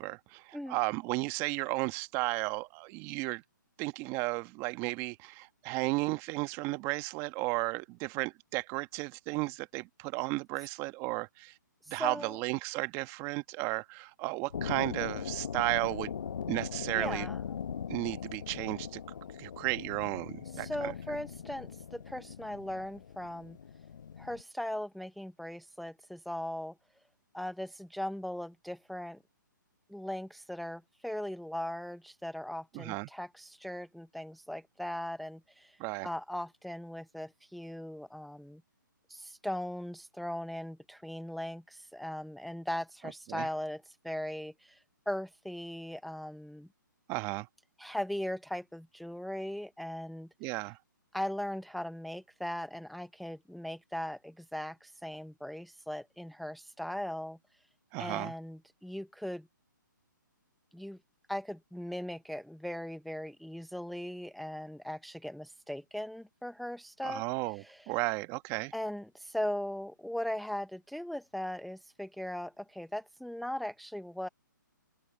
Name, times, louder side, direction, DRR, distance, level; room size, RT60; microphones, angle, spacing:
voice 1, 0.0-3.4 3.8-11.5 11.9-16.1 16.5-17.3 17.9-19.0 19.4-20.9 32.7-33.1 35.8-36.1 43.3-43.5 47.1-47.5 50.4-50.8 57.9-58.3 67.0-68.7, right 24 dB, 25° right, 1.1 m, -34 dB
voice 2, 11.8-12.4 16.9-17.4 20.5-23.6 24.2-26.7 27.3-29.2 29.9-38.6 39.1-46.7 47.8-50.7 51.1-57.6 58.0-59.5 60.7-61.0 61.3-67.9 68.7-74.3, left 1 dB, ahead, 0.5 m, -39 dB
sound 1, 14.5-24.4, left 7 dB, 70° left, 0.9 m, -40 dB
open air
hypercardioid pair, 150°, 11 cm